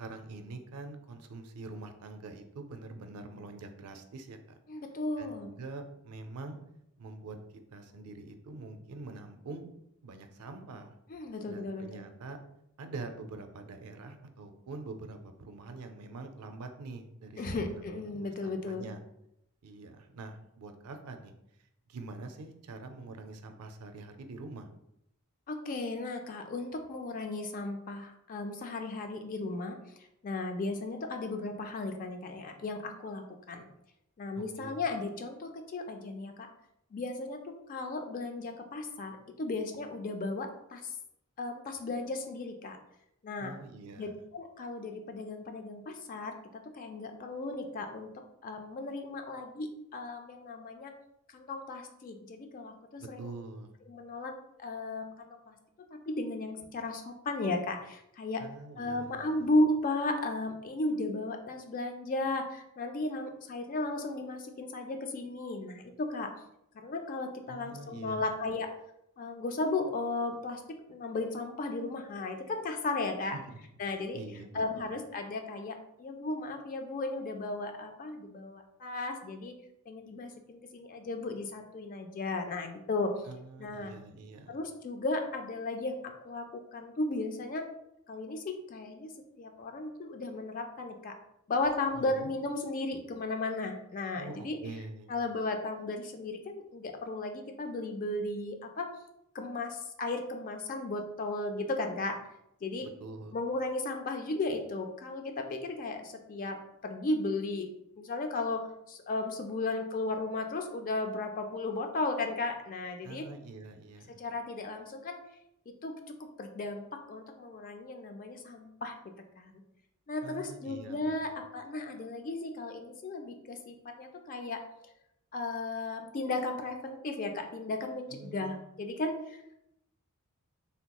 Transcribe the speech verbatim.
sekarang ini kan konsumsi rumah tangga itu benar-benar melonjak drastis ya, Kak. Mmm, Dan betul. juga memang membuat kita sendiri itu mungkin menampung banyak sampah. Mmm, betul Dan betul betul. ternyata ada beberapa daerah ataupun beberapa perumahan yang memang lambat nih dari segi dalam Mhm, mengurus betul betul. sampahnya. Iya. Nah, buat Kakak nih, gimana sih cara mengurangi sampah sehari-hari di rumah? Oke, nah Kak, untuk mengurangi sampah, mmm, sehari-hari di rumah, nah biasanya tuh ada beberapa hal nih Kak nih Kak ya, yang aku lakukan. Nah, Oke. misalnya ada contoh kecil aja nih ya Kak, biasanya tuh kalau belanja ke pasar, itu biasanya udah bawa tas, eee, tas belanja sendiri Kak. Nah, Oh, jadi iya. kan kalau dari pedagang-pedagang pasar, kita tuh kayak nggak perlu nih Kak untuk, eee, menerima lagi, mmm, yang namanya kantong plastik. Jadi kalau aku tuh sering Betul. sering menolak, mmm, kantong plastik tuh tapi dengan yang secara sopan ya, Kak. Kayak, Ah, eee, iya. "Maaf Bu, Pak, mmm, ini udah bawa tas belanja, nanti lang sayurnya langsung dimasukin saja ke sini." Nah itu, Kak. Karena kalau kita Oh, langsung nolak iya. kayak, eee, "Nggak usah Bu, eee, plastik nambahin sampah di rumah." Nah itu kan kasar ya, Kak. Nah jadi, Iya, mmm, betul. harus ada kayak, "Ya Bu, maaf ya Bu, ini udah bawa apa, dibawa tas, jadi pengen dimasukin ke sini aja Bu, disatuin aja." Nah gitu. Ah, Nah, iya iya. terus juga ada lagi yang aku lakukan tuh biasanya kali ini sih kayaknya setiap orang tuh udah menerapkan nih, Kak, bawa tumbler Mhm. minum sendiri ke mana-mana. Nah, Oh, jadi oke. kalau bawa tumbler sendiri kan nggak perlu lagi kita beli-beli apa, kemas air kemasan botol gitu kan, Kak. Jadi Betul. mengurangi sampah juga itu. Kalau kita pikir kayak setiap pergi beli misalnya kalau se mmm, sebulan keluar rumah terus udah berapa puluh botol kan, Kak. Nah, jadi Ah, iya iya. secara tidak langsung kan itu cukup berdampak untuk mengurangi yang namanya sampah gitu kan. Nah terus Ah, iya juga iya. apa nah ada lagi sih kalau ini sih lebih ke sifatnya tuh kayak, eee, tindakan preventif ya Kak, tindakan mencegah. Mmm. Jadi kan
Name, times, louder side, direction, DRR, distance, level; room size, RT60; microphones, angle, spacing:
voice 1, 0.0-4.4 5.2-6.6 7.0-7.4 7.7-9.7 10.0-10.9 11.5-12.4 12.8-19.0 19.6-21.3 21.9-24.7 34.4-34.8 43.4-44.1 53.0-53.8 58.4-59.5 67.5-68.3 73.3-73.6 74.1-74.9 83.2-84.6 91.9-92.3 94.1-95.1 102.8-103.3 113.0-114.1 120.2-121.5 128.1-128.7, right 3 dB, 80° right, 7 dB, 0.4 m, -45 dB
voice 2, 4.7-5.5 11.1-12.1 17.4-18.9 25.5-29.8 30.2-33.7 34.2-36.5 36.9-37.4 37.7-40.9 41.4-42.8 43.2-43.5 44.0-44.1 44.3-46.3 46.7-48.1 48.4-50.9 51.3-53.3 53.9-54.3 54.6-55.5 55.9-58.4 58.8-66.3 66.7-68.7 69.2-70.6 70.9-73.4 73.8-74.2 74.5-79.5 79.9-83.1 83.6-84.0 84.5-87.7 88.1-89.1 89.4-91.1 91.5-94.6 95.1-98.9 99.3-102.2 102.6-102.9 103.3-107.7 108.0-108.6 108.9-113.3 114.2-115.2 115.7-118.9 119.4-119.5 120.1-124.6 125.3-129.4, left 2 dB, 40° left, 5 dB, 0.4 m, -35 dB
3.3 x 2.9 x 2.2 m, 0.80 s
head